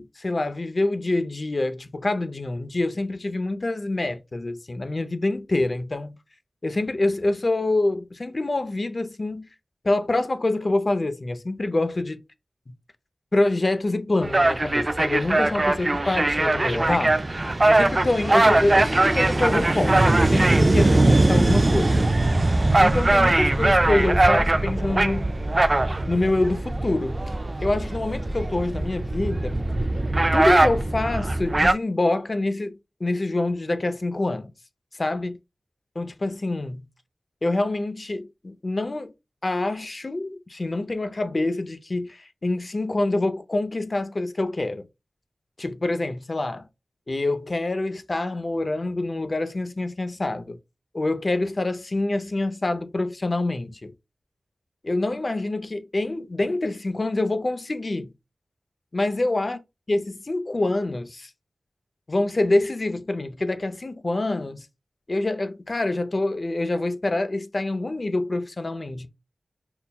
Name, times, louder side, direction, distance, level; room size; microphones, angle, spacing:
voice 1, 0.0-6.2 6.6-9.5 9.8-12.2 13.3-17.2 17.7-22.1 22.8-25.3 26.1-27.2 27.6-29.6 30.3-34.5 35.0-35.4 36.0-36.8 37.4-39.1 39.4-44.9 45.6-46.7 47.1-50.6 50.9-53.9 54.8-58.1 58.9-59.6 59.9-61.3 62.1-64.7 65.1-69.1, left 2 dB, 50° left, 0.5 m, -26 dB
sound 1, 14.2-31.7, right 2 dB, 40° right, 0.3 m, -21 dB
5.6 x 2.2 x 2.2 m
wide cardioid pair, 55°, 0 cm